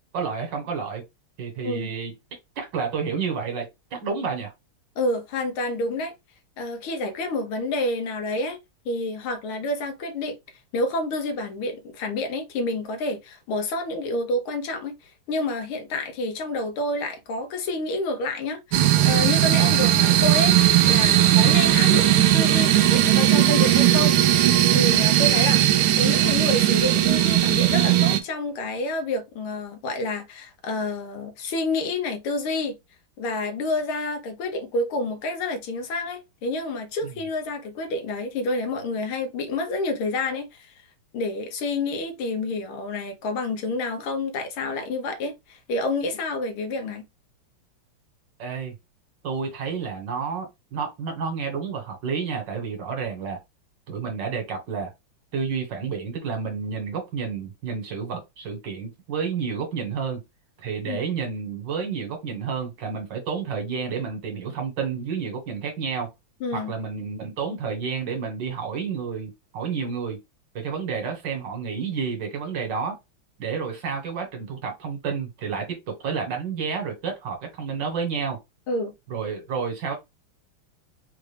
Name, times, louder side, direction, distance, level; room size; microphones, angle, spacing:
voice 1, 0.1-1.0 1.4-2.1 2.6-3.7 3.9-4.5 19.5-19.7 48.4-48.7 49.2-53.4 53.9-54.9 55.3-60.2 60.6-66.1 66.5-70.2 70.6-72.9 73.4-78.4 79.1-79.9, right 6 dB, 60° right, 1.9 m, -30 dB
voice 2, 5.0-6.1 6.6-8.6 8.9-10.4 10.7-24.2 24.7-25.6 26.0-32.8 33.2-40.7 41.1-47.0 60.9-61.0 66.4-66.7 78.7-78.9, left 2 dB, 80° left, 1.8 m, -28 dB
sound 1, 18.7-28.2, right 13 dB, 75° right, 1.4 m, -18 dB
4.4 x 2.5 x 3.3 m
omnidirectional pair, 2.3 m